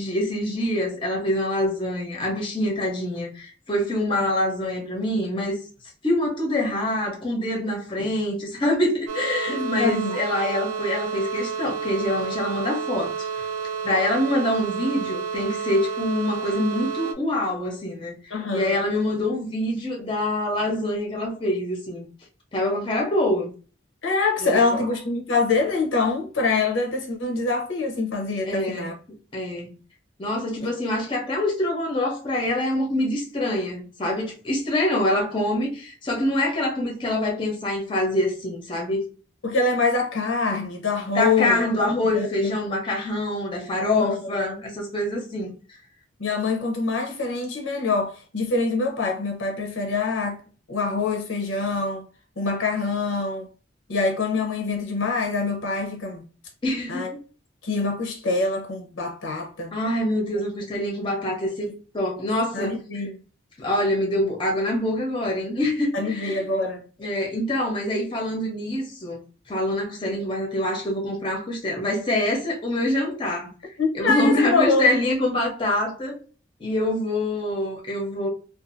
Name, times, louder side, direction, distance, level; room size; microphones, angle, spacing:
voice 1, 0.0-5.6 6.0-13.4 13.8-22.1 22.5-23.5 24.5-24.9 28.5-28.9 29.3-29.8 30.2-39.0 41.1-45.6 56.6-57.2 59.7-61.7 61.9-62.7 63.6-66.4 67.0-69.2 69.5-73.5 73.9-76.2 76.6-78.3, left 1 dB, 25° left, 0.7 m, -25 dB
sound 1, 9.1-17.1, right 6 dB, 80° right, 0.4 m, -30 dB
voice 2, 9.5-10.2 18.3-18.8 24.0-28.9 30.6-30.8 39.4-42.6 44.0-44.3 46.2-50.4 50.7-52.1 52.4-53.5 53.9-56.2 56.9-57.1 57.6-59.7 62.5-63.2 65.9-66.8 73.8-74.9, left 3 dB, 80° left, 0.7 m, -25 dB
2.6 x 2.4 x 2.5 m
head